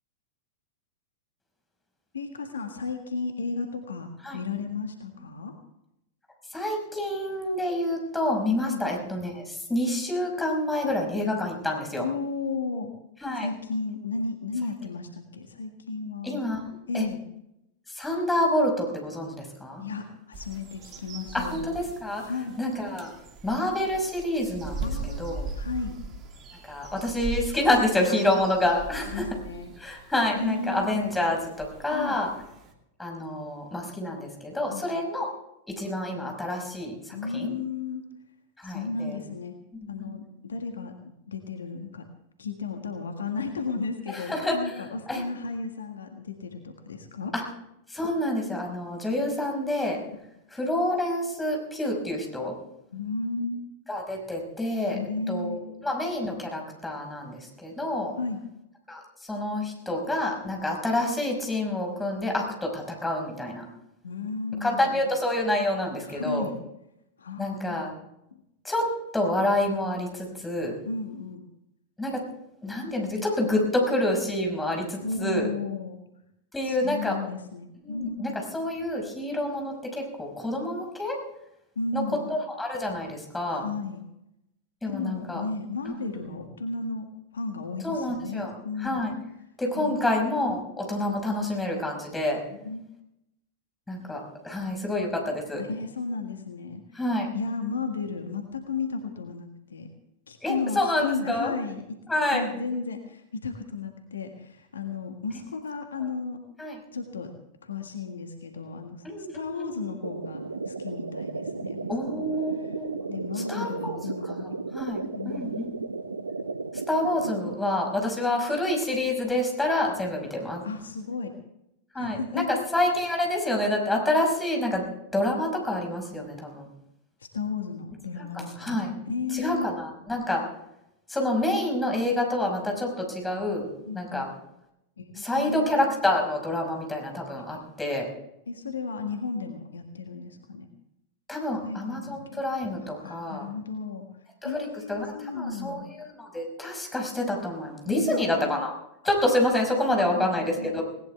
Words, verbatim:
えいかさん、最近映画とかはい。見られましたか？最近で言うと、見ました。えっとね、にしゅうかんまえぐらいに映画館行ったんですよ。おー、はい。最近、何、何最近。見ましたっけ最近は？今、え、ええ、サンダーボルトってご存知ですか？いや、初めて聞きまあ、本当す。ですか？はい、なんか、マーベルシリーズなんですけど、はい。なんか、私好きなんですよ、ヒーローものが。ですよね。はい。なんか、アベンジャーズとはい。か、あの、まあ、好きなんですけど、それの一番今新しいう作品。ーん、そうはい。で、なんですね。あの、誰が出てるか聞いても多分わかんないと思うんですけど、何かお好きな俳優さんが出てるとかですか？あ、そうなんですよ。あの、女優さんで、フローレンス・ピューっていう人うーん、が出てて、ええっと、ー、まあメインのキャラクターなんですけど、はい。その人がなんか新しいチームを組んで悪と戦うみたいな。うー簡単に言うとん、そういう内容なんですけど、はい。なんか、はあ。ちょっと笑いもありつつ、うんうん。なんか、なんていうんですか、ちょっとグッとくるシーンもありつつ、おお、っていう、なんか、そうなんですね。ううん、なんかん。そういうヒーローものって結構子供向けうのことん。もあるじゃないですか。はい。でもなんか、今ね、マーベルは大人のファンが多いでそうすよね。なんですよ。うん。はい。で、今回も大人も楽しめる感じで、うん。なんか、はい、すごい良かったです。えー、そうなんですね。はい。いやー、マーベル全く見たことがなくて、聞くえ、のはそうなんです好きな、か？はい、はい。全然見たことなくて、あの、息子が、あの、はい。ちょっと詳しいんですけど、あの、スター・ウォーズの方が好きみたいですね、息子。おで、ー、スター・ウマーベルはォーズか。本当に、はい。うんうん。スター・ウォーズは、私は古いシリーズでしたら全部見てます。あ、すごい。はい。なんか最近あれですよね。だって新しいなんかドラマとかありますよね、多分。スター・ウォーズのドラマ違うかな。ですか？はい。え違うかー、な。なんか、そのメインの映画とはまたちょっと違う、なんか、えー、サイドキャラクターのドラマみたいな多分あって、え、それは日本でもやってるんですかね？多分アマゾンプライムとあ、なるか、ほど。ネットフリックスとか、なんか多分そうなんだ。そういうので確かしてたと思います。ディズニーだったかな。ちょっとすいません、そこまではわかんないですけど。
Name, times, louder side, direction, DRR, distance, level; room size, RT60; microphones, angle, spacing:
voice 1, 2.1-5.6 8.6-8.8 10.8-11.0 12.0-12.9 13.3-16.4 16.9-17.2 19.8-21.6 22.2-22.6 24.8-26.0 28.1-28.2 28.9-29.7 30.3-30.9 31.9-32.2 34.7-34.9 37.1-38.0 38.6-39.6 39.9-42.1 42.4-47.3 52.9-53.8 54.9-55.7 58.2-58.4 64.0-65.1 66.0-66.5 67.2-67.9 68.3-68.4 70.8-71.5 75.0-76.0 76.6-78.4 81.8-82.3 83.5-84.0 84.9-87.1 87.3-89.1 89.8-90.1 92.5-92.9 95.6-96.8 97.3-99.9 100.3-106.4 106.9-107.3 107.6-112.2 112.5-112.8 113.1-114.6 115.2-115.8 120.6-121.3 121.9-122.7 127.2-129.7 133.8-134.4 135.0-135.7 137.4-137.7 138.5-140.7 141.5-142.4 142.9-144.1 144.4-145.9 147.9-148.7 149.0-149.1 149.9-150.8, left 4 dB, 70° left, 5 dB, 1.7 m, -34 dB
voice 2, 6.5-12.1 13.2-13.5 16.2-16.6 16.9-17.0 17.9-19.8 21.3-22.2 22.6-23.1 23.4-24.9 25.2-25.5 26.7-29.2 29.8-32.3 33.0-35.3 35.8-37.5 38.6-39.2 39.8-40.1 44.3-44.6 45.1-45.2 47.3-47.4 47.9-50.0 50.5-52.5 53.9-55.0 55.3-58.1 58.9-59.0 59.3-63.6 64.6-66.5 67.4-67.9 68.6-70.7 72.0-72.2 72.6-75.5 76.5-77.2 77.8-81.2 81.9-82.0 82.3-83.6 84.8-85.4 85.9-86.0 87.8-88.5 88.8-89.1 89.6-92.4 93.9-95.6 96.9-97.3 100.4-101.5 102.1-102.5 105.3-105.4 106.6-106.8 109.0-109.8 111.9-112.9 113.5-114.0 114.7-115.7 116.9-120.6 121.9-124.9 125.1-126.6 128.3-128.9 129.3-130.4 131.1-133.7 133.9-134.3 135.2-138.1 141.3-143.5 144.4-144.5 144.9-148.8 149.0-150.8, left 1 dB, 10° left, 1 dB, 5.6 m, -28 dB
sound 1, 20.3-32.7, right 3 dB, 30° right, 2.5 m, -39 dB
sound 2, 110.0-117.5, right 4 dB, 75° right, 0.9 m, -34 dB
19.5 x 19.0 x 3.5 m, 0.82 s
figure-of-eight pair, 90°, 0 cm